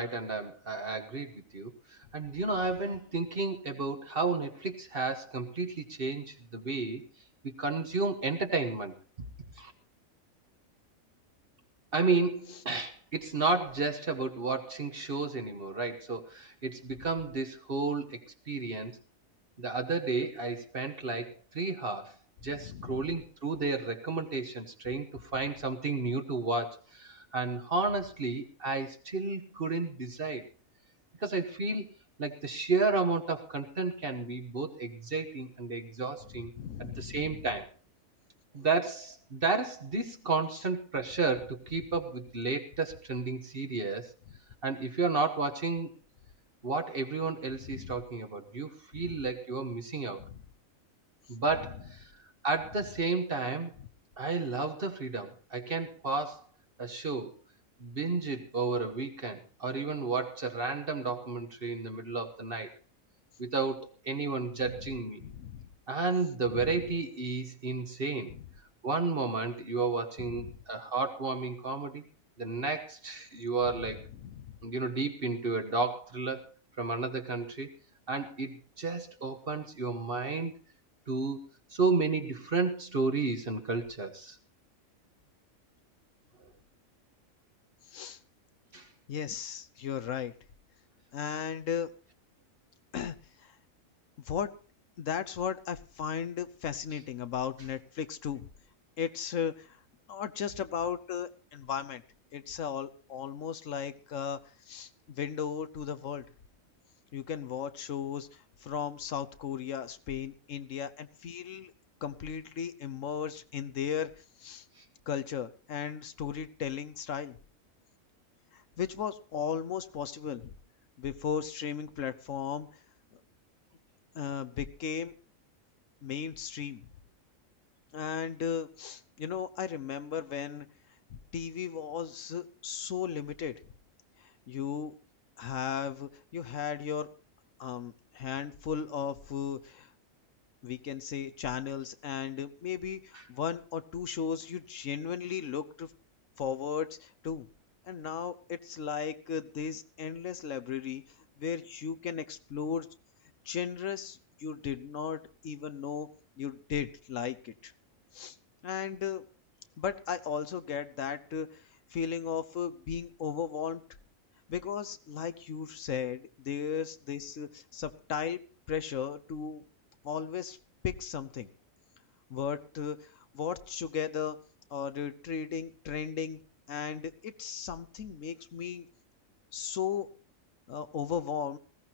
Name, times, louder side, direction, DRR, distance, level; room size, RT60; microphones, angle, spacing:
voice 1, 0.0-7.0 7.4-8.9 9.6-9.7 11.9-19.0 19.6-22.2 22.4-30.5 31.2-31.9 32.2-36.5 36.8-37.7 38.5-44.1 44.6-45.9 46.6-50.2 51.3-52.1 52.4-53.7 54.2-56.5 56.8-57.3 57.8-62.7 63.4-65.2 65.9-68.3 68.8-72.0 72.4-74.1 74.6-76.5 76.8-77.7 78.1-80.5 81.1-81.4 81.7-84.4 88.7-88.9 114.8-114.9, right 3 dB, 45° right, 5 dB, 1.5 m, -32 dB
voice 2, 22.5-23.0 36.6-37.4 47.7-47.9 49.0-49.2 50.2-50.4 65.2-65.7 66.5-66.8 70.4-70.6 74.2-74.6 87.9-88.2 89.1-90.3 91.1-91.9 92.9-93.1 93.4-93.5 94.3-94.5 95.0-98.5 99.0-99.8 100.1-102.0 102.3-104.4 104.7-106.2 107.1-111.7 112.0-114.6 115.1-117.4 118.5-120.5 121.0-122.7 124.1-125.1 126.0-126.8 127.9-130.7 131.3-133.5 134.2-134.9 135.4-137.1 137.6-139.9 140.6-145.9 146.4-147.5 147.8-151.0 151.4-152.9 153.5-156.1 156.4-157.7 158.1-158.4 158.6-159.3 159.8-161.6 161.9-163.8 164.5-168.4 168.7-169.6 170.0-170.6 170.8-171.5 172.3-174.4 174.7-176.4 176.7-178.9 179.5-180.1 180.7-181.6, left 7 dB, 70° left, 11 dB, 1.2 m, -36 dB
19.5 x 16.0 x 2.9 m, 0.36 s
omnidirectional pair, 1.4 m